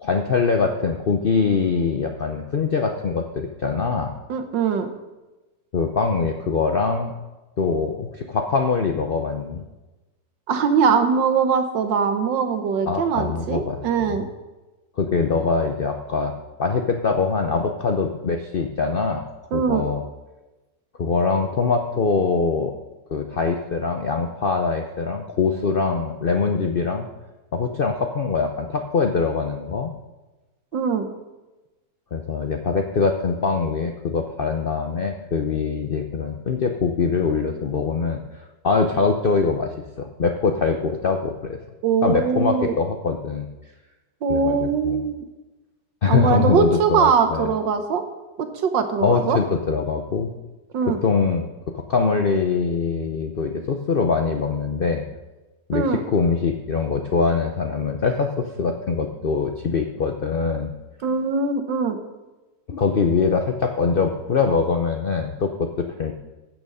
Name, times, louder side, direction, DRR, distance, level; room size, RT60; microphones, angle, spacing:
voice 1, 0.0-4.1 5.7-7.1 7.6-9.6 12.9-14.2 15.0-16.3 16.6-19.2 19.5-20.0 21.0-22.7 23.1-27.1 27.5-29.9 32.1-39.7 40.0-41.6 42.0-43.5 44.3-45.0 46.0-47.6 49.0-50.3 51.0-51.5 51.7-55.1 55.7-60.7 62.7-66.1, left 4 dB, 65° left, 4 dB, 0.5 m, -23 dB
voice 2, 4.3-4.9 10.5-14.3 19.5-19.9 30.7-31.1 41.8-42.8 44.2-45.2 46.1-48.1 48.4-49.4 50.7-51.0 55.7-56.0 61.0-62.0, right 6 dB, 85° right, 8 dB, 1.7 m, -21 dB
15.5 x 6.2 x 5.5 m, 1.1 s
omnidirectional pair, 1.9 m